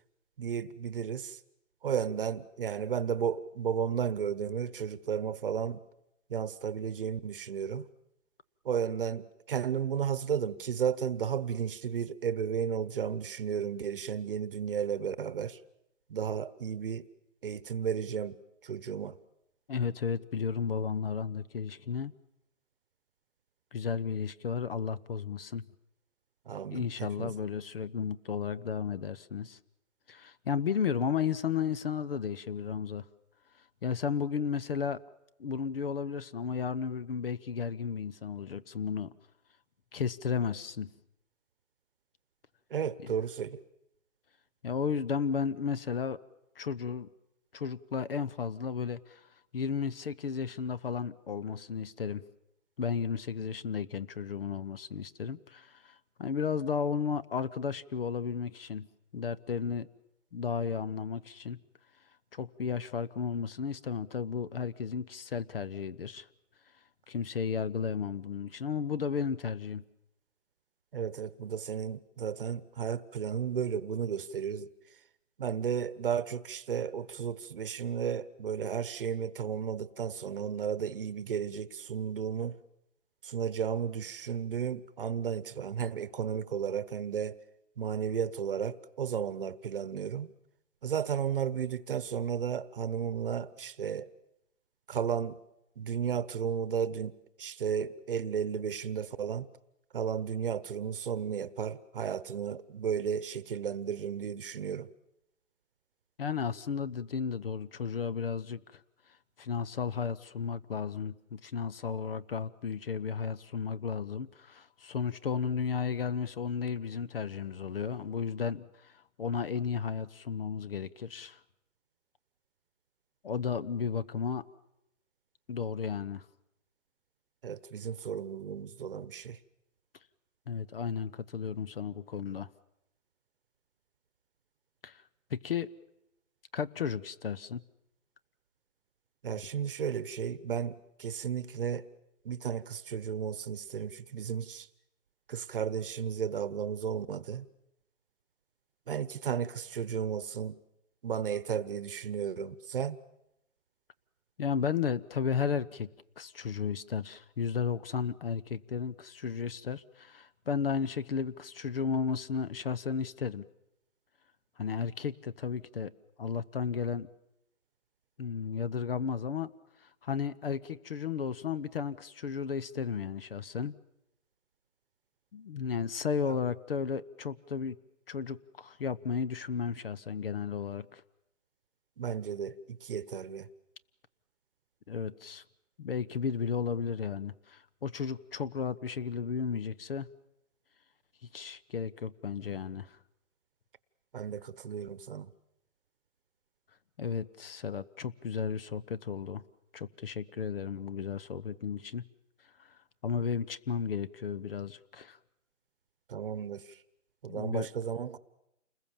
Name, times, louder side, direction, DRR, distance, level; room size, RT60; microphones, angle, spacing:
voice 1, 0.4-1.4 1.8-5.8 6.3-7.8 8.6-15.6 16.1-17.1 17.4-18.4 18.6-19.2 26.5-27.3 42.7-43.6 70.9-74.7 75.4-82.6 83.2-87.4 87.8-90.3 90.8-94.1 94.9-95.4 95.8-99.5 99.9-104.9 127.4-129.4 139.2-141.9 142.2-144.7 145.3-147.5 148.9-150.6 151.0-153.0 176.3-176.4 182.0-183.5 194.1-195.3 206.1-206.8 207.2-208.2, right 8 dB, 45° right, 16 dB, 1.1 m, -33 dB
voice 2, 19.7-22.1 23.7-25.6 26.7-29.6 30.1-33.0 33.8-35.0 35.4-39.1 39.9-40.9 44.6-46.2 46.6-47.1 47.5-49.2 49.5-52.2 52.8-58.9 59.1-59.9 60.3-61.6 62.3-66.3 67.1-69.8 106.2-108.8 109.4-118.9 119.2-121.4 123.2-124.4 125.5-126.3 130.5-132.5 134.8-135.0 135.3-135.7 136.5-137.6 154.4-155.9 156.2-163.5 164.6-165.9 166.2-167.1 168.2-169.5 170.0-173.8 175.3-177.8 178.1-181.0 184.9-185.4 185.8-190.1 191.3-193.0 197.0-199.4 199.7-202.0 202.6-202.7 203.0-205.2 207.3-207.7, left 6 dB, 50° left, 17 dB, 0.9 m, -34 dB
29.0 x 21.0 x 7.2 m, 0.83 s
hypercardioid pair, 165°, 38 cm